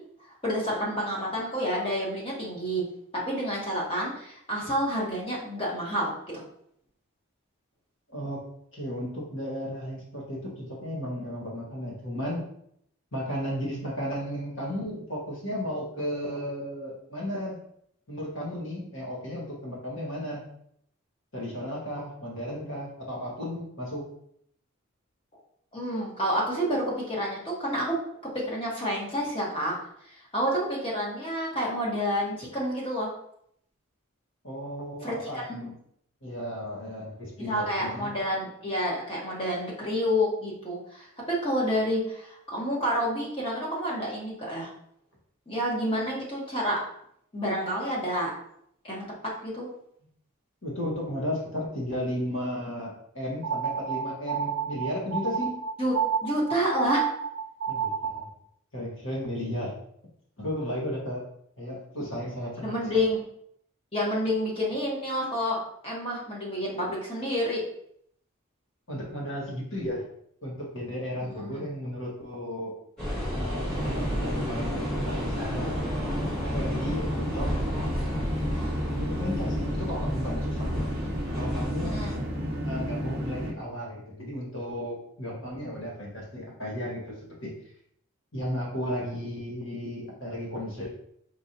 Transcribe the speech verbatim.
Berdasarkan pengamatanku ya, daya belinya tinggi, tapi dengan catatan asal harganya nggak mahal gitu. Oke, untuk daerah yang seperti itu cocoknya emang emang buat makanan. Cuman makanan jenis makanan kamu fokusnya mau ke mana? Menurut kamu nih, yang oke-nya untuk tempat kamu yang mana? Tradisional kah, modern kah, atau apapun masuk? Hmm, kalau aku sih baru kepikirannya tuh karena aku kepikirannya franchise ya Kak. Aku tuh kepikirannya kayak modern chicken gitu loh. Oh, Fried ah, chicken. mm, ya, ya, crispy Misal kayak chicken. modern ya kayak modern The Kriuk gitu. Tapi kalau dari kamu Kak Robi, kira-kira kamu ada ini gak ya? Ya gimana gitu cara barangkali ada yang tepat gitu. Itu untuk modal sekitar tiga puluh lima M sampai empat puluh lima M. Miliar apa juta sih? Ju- Juta lah. Oh, juta. Kira-kira miliar. Gue kembali udah ke kayak susah yang saya Udah cari. mending ya mending bikin ini lah kok emang mending bikin pabrik sendiri. Untuk modal segitu ya, untuk di daerah Bogor Mm-mm. yang menurutku mm, lumayan bisa friendly untuk franchise itu kalau kamu bukan susah. Kalau kamu Mm. eh, nggak mau mulai dari awal gitu. Jadi untuk gampangnya udah franchise deh apa aja gitu. Seperti yang aku lagi apa ya, lagi concern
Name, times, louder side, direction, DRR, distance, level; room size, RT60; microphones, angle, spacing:
voice 1, 0.3-2.8 3.1-6.4 25.7-28.0 28.3-29.7 30.2-33.1 35.0-35.2 35.5-35.6 37.4-44.7 45.5-46.8 47.3-48.3 48.8-49.7 55.8-55.9 56.2-57.0 62.6-63.2 63.9-67.6 71.2-71.7 81.8-82.2, equal, 25° left, -4 dB, 1.2 m, -29 dB
voice 2, 8.1-8.4 8.7-12.4 13.1-17.6 18.1-20.4 21.3-24.1 34.4-35.7 36.2-38.1 50.6-55.5 57.7-58.3 58.7-59.7 60.4-61.2 61.6-62.7 68.9-70.0 70.4-72.7 73.3-75.8 76.4-77.5 78.9-80.9 81.4-81.9 82.6-87.1 87.4-87.5 88.3-90.9, equal, 70° left, -4 dB, 1.6 m, -34 dB
sound 1, 53.4-58.3, right 7 dB, 85° right, 0.4 m, -30 dB
sound 2, 73.0-82.2, equal, 5° left, 1.2 m, -33 dB
sound 3, 73.7-83.5, equal, 45° right, 0.7 m, -32 dB
4.5 x 3.4 x 2.9 m, 0.70 s
head